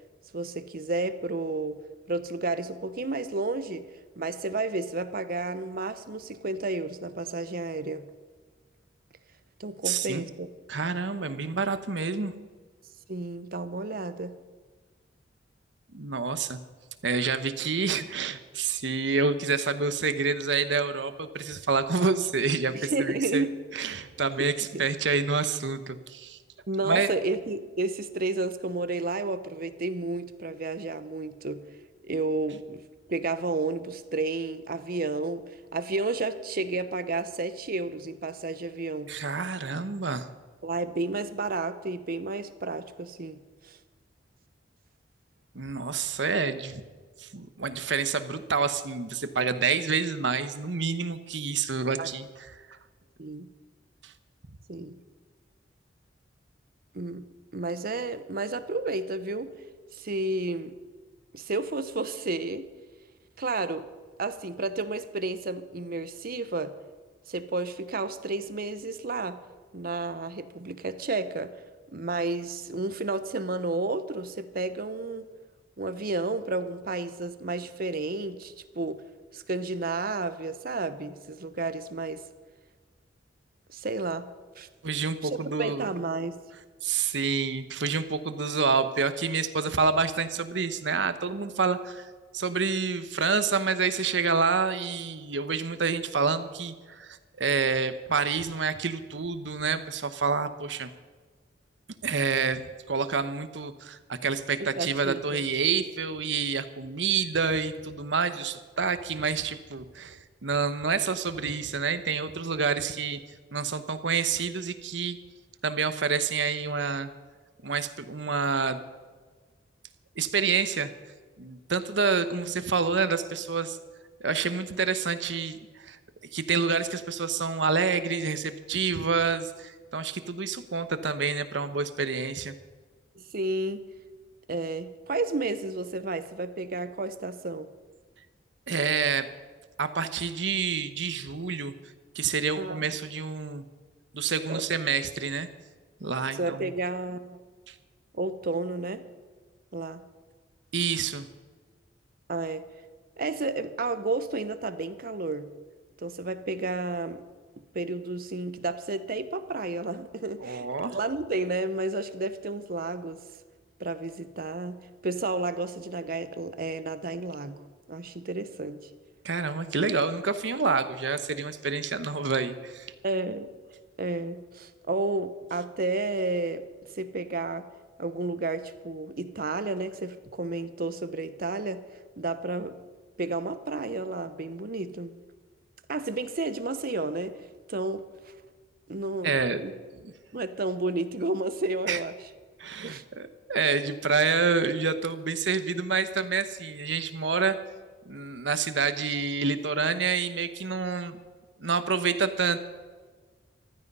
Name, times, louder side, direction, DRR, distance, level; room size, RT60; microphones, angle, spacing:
voice 1, 0.3-1.8 2.1-3.9 4.2-8.0 9.6-10.5 13.1-14.3 22.7-23.5 24.4-24.5 24.7-24.9 26.7-31.6 32.0-32.8 33.1-39.1 39.8-39.9 40.6-43.4 43.6-43.8 52.0-52.1 53.2-53.5 54.7-55.0 56.9-57.2 57.5-59.5 59.9-60.7 61.3-62.7 63.4-63.9 64.2-66.7 67.3-69.4 69.7-71.5 71.9-75.2 75.8-79.0 79.3-82.2 83.7-84.3 84.6-84.7 85.2-85.3 85.6-86.4 104.6-105.4 122.3-122.5 133.3-133.8 134.5-137.7 142.6-142.8 144.5-144.6 146.4-147.4 148.1-149.0 149.7-150.0 152.3-152.7 153.2-155.5 156.0-157.2 157.7-160.7 160.9-163.2 163.8-167.6 167.9-168.8 173.0-173.5 174.0-176.7 176.9-177.7 178.0-181.8 182.2-182.8 183.2-185.1 185.9-187.4 187.7-188.3 188.9-189.3 189.6-189.7 190.3-192.1 192.8-193.0, right 3 dB, 55° right, 13 dB, 0.9 m, -31 dB
voice 2, 9.8-10.2 10.7-12.3 15.9-16.6 17.0-23.5 23.7-26.4 26.9-27.1 39.1-40.3 45.5-46.8 47.2-52.3 54.0-54.1 84.8-85.9 86.8-92.1 92.3-100.9 102.0-113.2 113.5-115.2 115.6-117.1 117.6-118.8 120.2-120.9 121.4-123.8 124.2-125.6 125.8-126.0 126.3-132.5 138.7-139.3 139.8-141.7 142.1-143.6 144.1-145.5 146.0-146.7 147.7-147.8 150.7-151.3 160.4-161.0 169.2-172.9 189.2-189.6 190.0-190.1 191.9-192.0 192.6-197.6 198.1-201.2 201.6-202.6, right 5 dB, 75° right, 12 dB, 1.0 m, -28 dB
15.0 x 12.5 x 5.4 m, 1.5 s
head